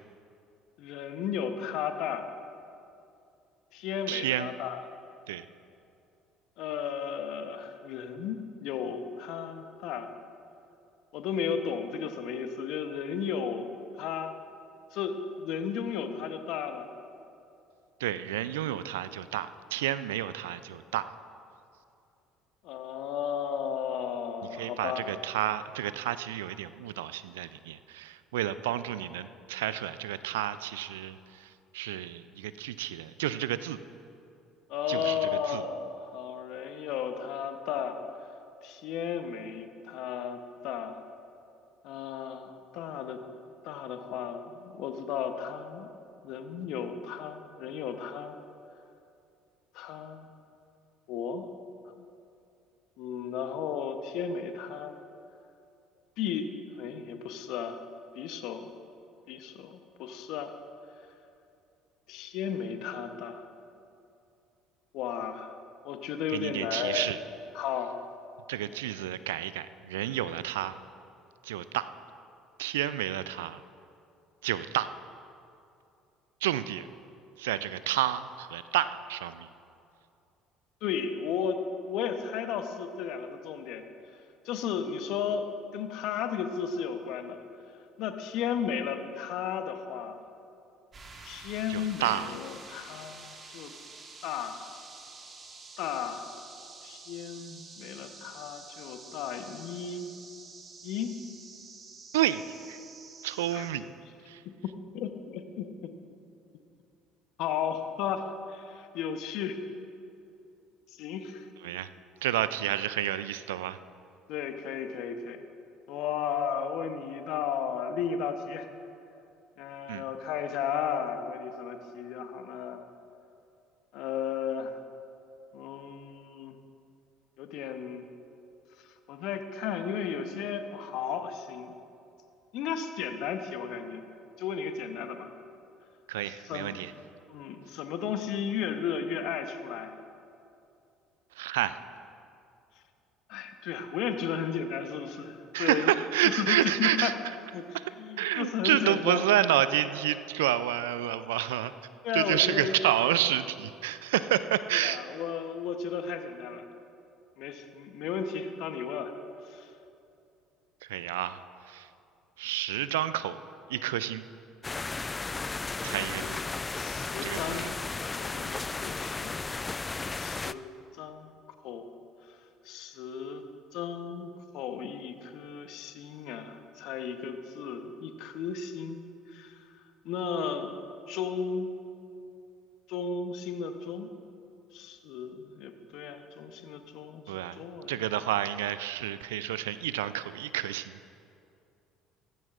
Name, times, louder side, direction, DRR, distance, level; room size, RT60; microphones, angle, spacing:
voice 1, 0.8-2.2 3.7-4.8 6.6-10.1 11.1-13.7 14.0-14.3 14.9-16.9 22.6-25.1 34.7-38.0 38.6-41.0 41.8-43.2 43.6-45.9 46.2-48.4 49.7-50.3 51.1-51.5 53.0-54.9 56.2-56.5 56.8-57.8 58.1-58.7 59.3-60.5 62.1-63.5 64.9-65.6 65.8-67.1 67.5-68.0 80.8-83.8 84.4-85.5 85.7-87.4 88.0-90.1 91.2-93.7 94.2-94.7 95.8-96.3 96.8-100.1 100.8-101.1 103.5-103.7 104.5-105.9 107.4-108.2 108.5-109.6 111.0-111.5 114.3-115.4 115.9-118.7 119.6-122.8 123.9-124.8 125.5-126.6 127.4-128.1 128.8-131.7 132.5-134.0 134.4-135.3 136.2-136.8 137.3-140.0 143.3-145.9 146.2-147.1 147.5-147.7 148.0-149.2 152.0-152.9 154.7-156.6 157.4-159.1 159.4-159.7 166.2-166.3 166.8-167.6 168.0-169.5 170.1-170.6 170.9-171.3 171.6-171.9 172.3-172.4 172.6-173.4 173.7-179.7 180.0-180.8 181.1-181.8 182.9-184.1 184.7-187.9, left 7 dB, 65° left, 8 dB, 0.8 m, -34 dB
voice 2, 4.1-4.5 5.3-5.4 18.0-21.1 24.6-31.5 31.7-33.8 34.9-35.2 35.5-35.6 66.3-67.2 68.5-70.7 71.4-71.9 72.6-73.6 74.4-74.9 76.4-76.9 77.4-79.5 91.7-92.4 102.1-102.4 102.7-102.8 103.2-103.9 104.3-104.4 111.6-111.9 112.2-113.8 119.9-120.0 136.1-136.9 141.4-141.8 145.5-147.1 147.7-147.8 148.2-151.7 152.1-155.0 160.8-161.4 161.7-161.9 162.4-163.4 163.7-164.2 165.8-166.4 167.2-167.7 187.3-187.6 187.9-191.0, right 13 dB, 80° right, 15 dB, 0.3 m, -29 dB
sound 1, 90.9-103.7, right 4 dB, 35° right, 1.8 m, -49 dB
sound 2, 164.6-170.5, left 3 dB, 25° left, 0.3 m, -34 dB
14.5 x 14.5 x 2.5 m, 2.6 s
hypercardioid pair, 60°, 0 cm